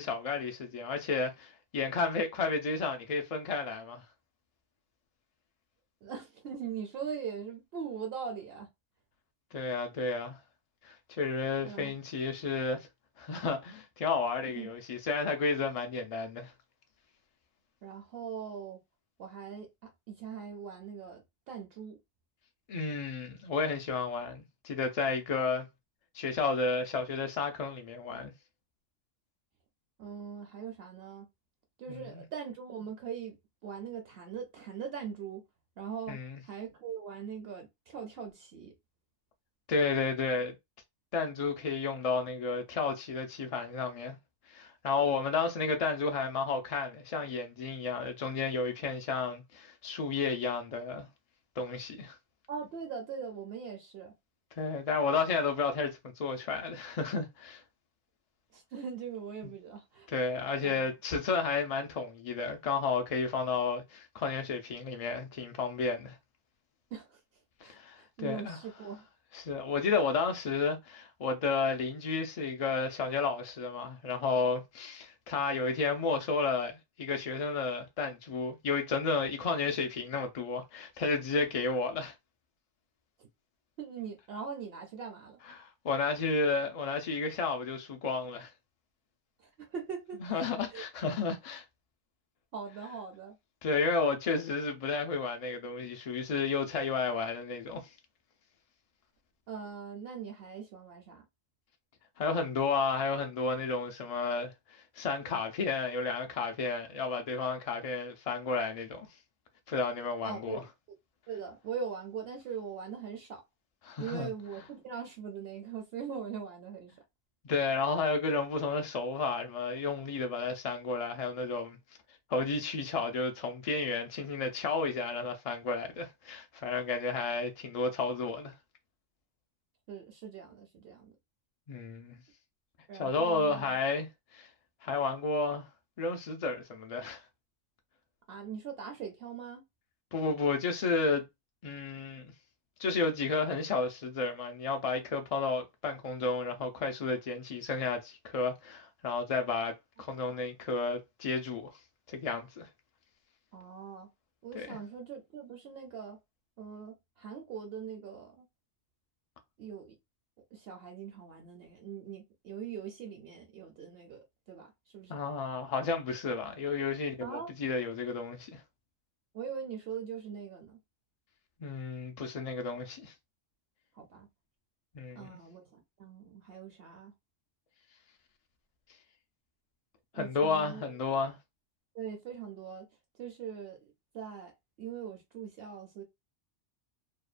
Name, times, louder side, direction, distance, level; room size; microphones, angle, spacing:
voice 1, 0.0-4.0 9.5-10.4 10.8-12.9 13.2-16.5 22.7-25.7 26.1-28.3 31.9-32.2 36.1-36.4 39.7-40.5 41.1-44.2 44.5-51.1 51.6-52.2 54.6-57.6 60.1-66.2 67.6-68.6 69.3-82.1 85.5-88.5 90.3-91.6 93.6-97.9 102.2-109.1 109.7-110.6 113.8-114.3 117.4-121.8 122.3-128.5 131.7-132.2 133.0-134.1 134.3-134.5 134.8-135.7 136.0-137.2 140.1-141.2 141.6-142.3 142.8-151.7 152.1-152.7 154.5-154.8 165.1-168.6 171.6-173.1 174.9-175.4 180.1-181.4, left 4 dB, 65° left, 0.3 m, -32 dB
voice 2, 6.0-8.7 11.6-11.9 14.5-14.7 17.8-18.8 19.2-19.7 20.1-21.2 21.5-22.0 30.0-31.3 31.8-33.4 33.6-35.4 35.8-36.2 36.4-38.7 52.5-54.1 58.5-60.1 60.6-60.9 66.9-67.2 67.6-69.1 83.2-83.3 83.8-85.4 89.4-90.8 92.5-93.3 99.5-101.2 110.2-110.7 111.3-113.4 114.0-117.0 129.9-131.1 132.9-133.7 138.3-139.6 153.5-154.1 154.4-156.2 156.6-158.4 159.6-159.9 160.5-164.2 164.5-165.2 167.2-167.5 169.3-170.8 174.0-174.3 175.1-177.1 180.1-180.8 181.9-182.9 183.2-184.5 184.8-186.0, right 7 dB, 65° right, 0.7 m, -41 dB
2.7 x 2.1 x 2.4 m
omnidirectional pair, 1.2 m